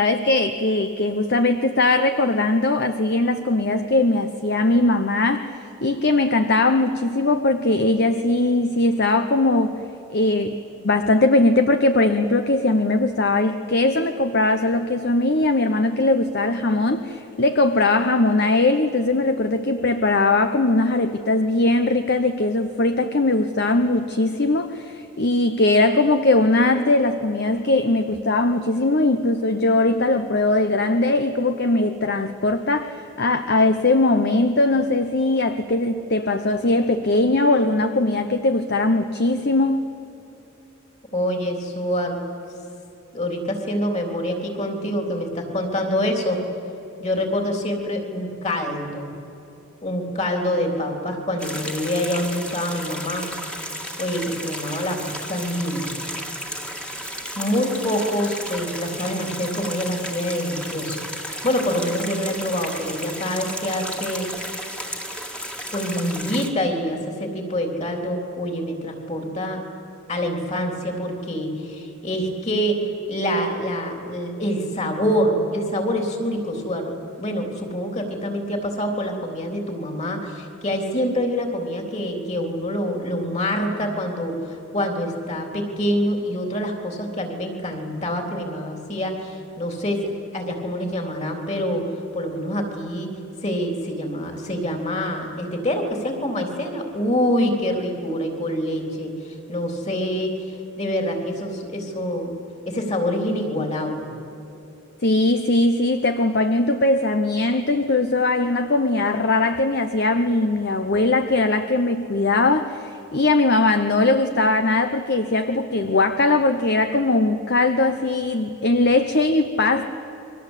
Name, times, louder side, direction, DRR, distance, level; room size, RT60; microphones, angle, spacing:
voice 1, 0.0-9.8 10.1-10.6 10.8-39.9 105.0-119.9, left 2 dB, 50° left, 9 dB, 0.9 m, -20 dB
voice 2, 41.1-42.2 43.1-46.4 47.0-49.1 49.8-53.3 54.0-55.9 57.4-64.3 65.7-69.6 70.1-72.8 73.1-84.3 84.7-91.8 92.1-93.1 93.4-102.4 102.7-104.1, equal, 30° left, 3 dB, 3.8 m, -26 dB
sound 1, 51.4-66.5, equal, 5° left, 1.9 m, -33 dB
29.5 x 23.0 x 8.4 m, 2.9 s
head